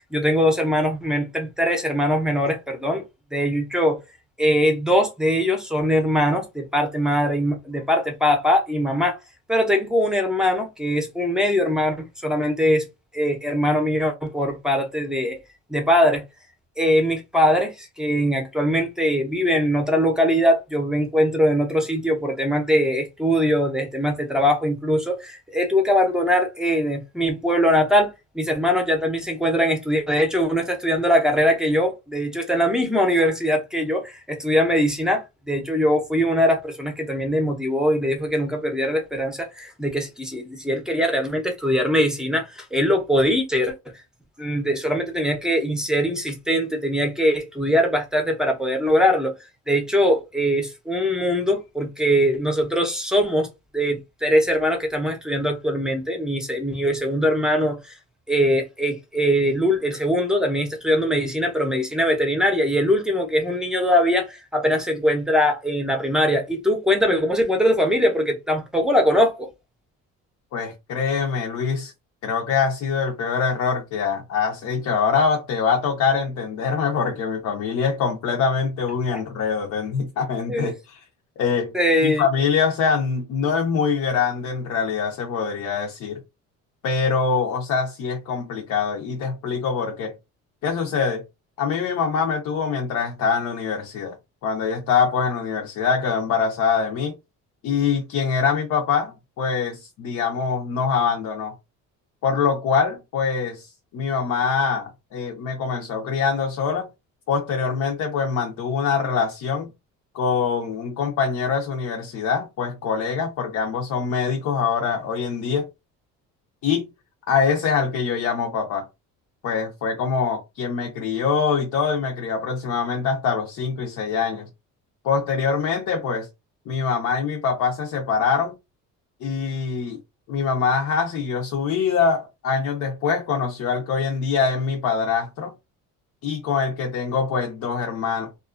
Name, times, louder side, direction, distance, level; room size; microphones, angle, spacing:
voice 1, 0.1-3.0 3.3-4.0 4.4-9.2 9.5-12.9 13.1-15.4 15.7-16.2 16.8-43.7 44.4-49.4 49.7-53.5 53.7-58.0 58.3-69.5 79.1-79.2 80.5-80.7 81.7-82.3, equal, ahead, 0.7 m, -21 dB
voice 2, 70.5-71.9 72.2-81.0 81.4-81.7 82.0-86.2 86.8-90.2 90.6-91.2 91.6-94.2 94.4-97.2 97.6-101.5 102.2-106.9 107.3-109.7 110.1-115.7 116.6-116.9 117.3-118.9 119.4-124.5 125.0-126.3 126.7-128.6 129.2-130.0 130.3-135.5 136.2-138.3, left 5 dB, 60° left, 0.7 m, -24 dB
2.4 x 2.3 x 2.4 m
cardioid pair, 105°, 32 cm